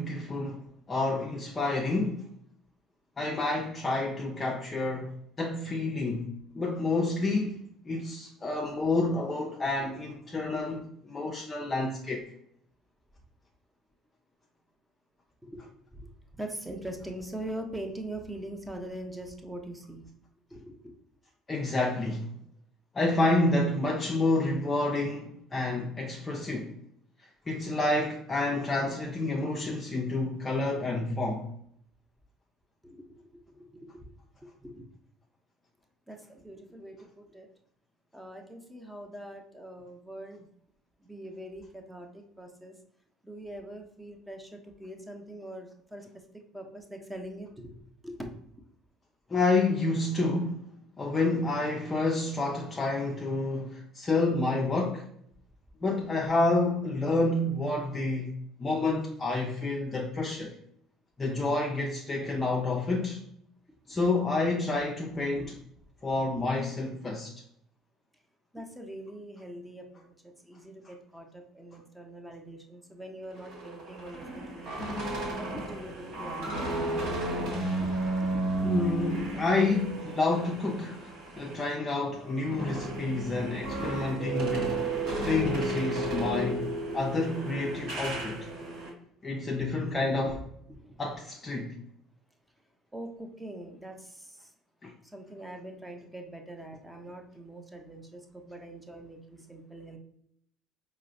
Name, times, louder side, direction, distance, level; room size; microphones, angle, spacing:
voice 1, 0.0-2.3 3.2-12.3 21.5-22.3 22.9-26.7 27.5-31.5 49.3-50.6 51.0-55.0 55.8-60.6 61.2-63.2 63.9-65.6 66.0-67.4 78.6-84.8 85.2-88.5 89.2-90.4 91.0-91.8 94.8-94.9, left 2 dB, 30° left, 0.4 m, -29 dB
voice 2, 15.4-16.0 16.3-20.0 20.5-20.9 32.8-34.1 34.6-34.8 36.1-37.5 38.1-40.5 41.0-42.7 43.2-46.1 46.3-48.3 63.9-64.0 66.4-66.5 68.5-74.9 75.4-76.8 77.8-78.3 79.1-79.2 89.6-90.4 90.7-90.9 92.9-94.5 95.0-100.0, right 1 dB, 5° right, 0.7 m, -43 dB
sound 1, 73.3-81.7 82.0-88.9, right 2 dB, 65° right, 1.0 m, -33 dB
4.7 x 2.0 x 2.5 m
hypercardioid pair, 60°, 0 cm